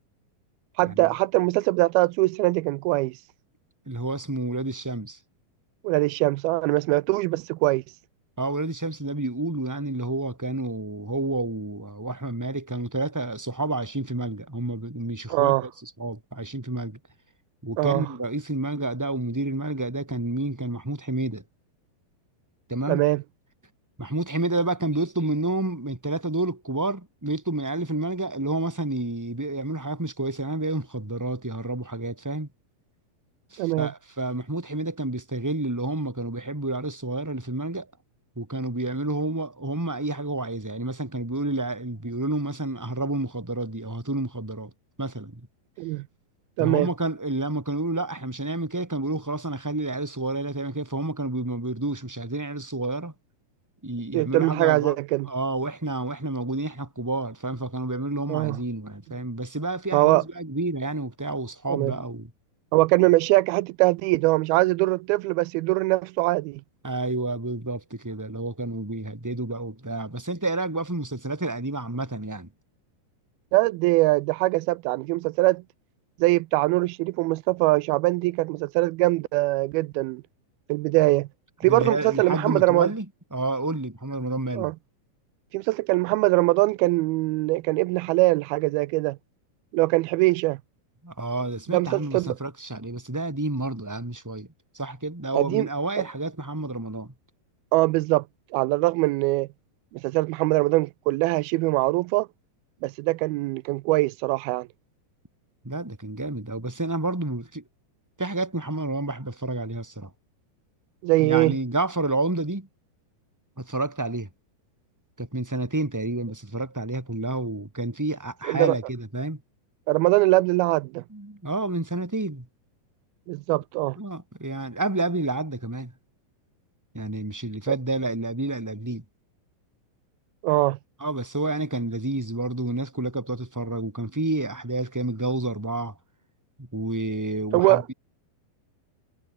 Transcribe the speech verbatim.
حتى حتى المسلسل بتاع طه دسوقي السنة دي كان كويس. اللي هو اسمه ولاد الشمس. ولاد الشمس، اه انا ما سمعتوش بس كويس. اه ولاد الشمس ده بيقولوا يعني اللي هو كانوا هو و- واحمد مالك كانوا ثلاثة صحاب عايشين في ملجأ، هم ب- مش اخوات اه بس صحاب عايشين في ملجأ. وكان اه رئيس الملجأ ده او مدير الملجأ ده كان مين؟ كان محمود حميدة. تمام. تمام. محمود حميدة ده بقى كان بيطلب منهم، من الثلاثة دول الكبار، بيطلب من العيال اللي في الملجأ اللي هو مثلا ي- بي- يعملوا حاجات مش كويسة، يعني بيعملوا مخدرات، يهربوا حاجات، فاهم؟ ف... تمام. فمحمود حميدة كان بيستغل اللي هم كانوا بيحبوا العيال الصغيرة اللي في الملجأ، وكانوا بيعملوا هم هم اي حاجة هو عايزها. يعني مثلا كانوا بيقولوا للع... بيقولوا لهم مثلا هربوا المخدرات دي او هاتوا له مخدرات مثلا. تمام. فهم تمام. كان لما كانوا يقولوا لا احنا مش هنعمل كده، كانوا بيقولوا خلاص انا اخلي العيال الصغيرة اللي تعمل كده. فهم كانوا بي... ما بيرضوش، مش عايزين العيال الصغيرة ي- يعملوا تعمل حاجة حاجة زي غلط. كده. اه واحنا واحنا موجودين احنا الكبار، فاهم؟ فكانوا بيعملوا اللي هم اه عايزينه يعني، فاهم؟ بس بقى في احداث فهو بقى كبيرة يعني وبتاع واصحاب تمام. بقى و... هو كان ممشيها كحتة تهديد، هو مش عايز يضر الطفل بس يضر نفسه عادي. ايوه بالظبط كده، اللي هو كانوا بيهددوا بقى وبتاع. بس انت ايه رايك بقى في المسلسلات القديمه عامه يعني؟ لا دي دي حاجة ثابتة يعني. في مسلسلات زي بتاع نور الشريف ومصطفى شعبان، دي كانت مسلسلات جامدة جدا في البداية. في اللي برضه هي مسلسل الحاج لمحمد رمضان. متولي. اه قول لي محمد رمضان ماله. اه في مسلسل كان محمد رمضان، كان كان ابن حلال حاجة زي كده، اللي هو كان حبيشة. اه ده ده سمعت عنه مسلسل بس ما ب- اتفرجتش عليه، بس ده قديم برضه يا عم شويه، صح كده؟ ده هو من قديم. اوائل حاجات محمد رمضان. اه بالظبط، على الرغم ان مسلسلات محمد رمضان كلها شبه معروفة، بس ده كان كان كويس صراحة يعني. لا ده كان جامد أوي، بس انا برضه في, في حاجات محمد رمضان بحب اتفرج عليها الصراحه. زي ايه؟ يعني جعفر العمده دي اتفرجت عليها، كانت من سنتين تقريبا بس اتفرجت عليها كلها، وكان في ده حاله ر- كده، فاهم؟ رمضان اللي قبل اللي عدى. اه من سنتين. بالظبط اه. اه يعني قبل قبل اللي عدى كمان، يعني مش اللي فات ده، لا اللي قبليه، لا اللي قبليه. اه اه بس هو يعني كان لذيذ برضه، والناس كلها كانت بتقعد تتفرج، وكان في احداث كده متجوز اربعه و... هو وحب.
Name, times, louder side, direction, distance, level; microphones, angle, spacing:
voice 1, 0.8-3.2 5.8-7.8 15.3-15.7 17.8-18.1 22.9-23.2 33.6-33.9 45.8-46.0 46.6-46.9 54.1-55.3 58.3-58.6 59.9-60.2 61.7-61.9 62.7-66.6 73.5-75.6 76.2-80.2 80.7-81.3 81.6-82.9 84.6-84.7 85.5-89.2 89.7-90.6 91.7-92.4 95.4-95.7 96.0-96.1 97.7-98.2 98.5-99.5 99.9-102.3 102.8-104.7 111.0-111.6 118.5-118.7 119.9-121.0 123.3-124.0 127.7-127.8 130.4-130.8 137.5-137.8, right 21 dB, 85° right, 2.5 m, -22 dB
voice 2, 3.9-5.2 8.4-17.0 17.6-21.4 22.7-23.0 24.0-32.5 33.5-37.9 38.4-44.7 45.0-45.4 46.6-53.1 53.8-55.0 55.3-62.3 66.8-72.5 81.6-83.0 83.3-84.7 91.0-94.5 94.7-97.1 105.6-107.6 108.2-110.1 111.2-112.7 113.6-114.3 115.2-119.4 121.1-122.5 124.0-125.9 126.9-129.0 131.0-135.9 136.6-137.9, right 2 dB, 5° right, 3.1 m, -29 dB
omnidirectional pair, 4.3 m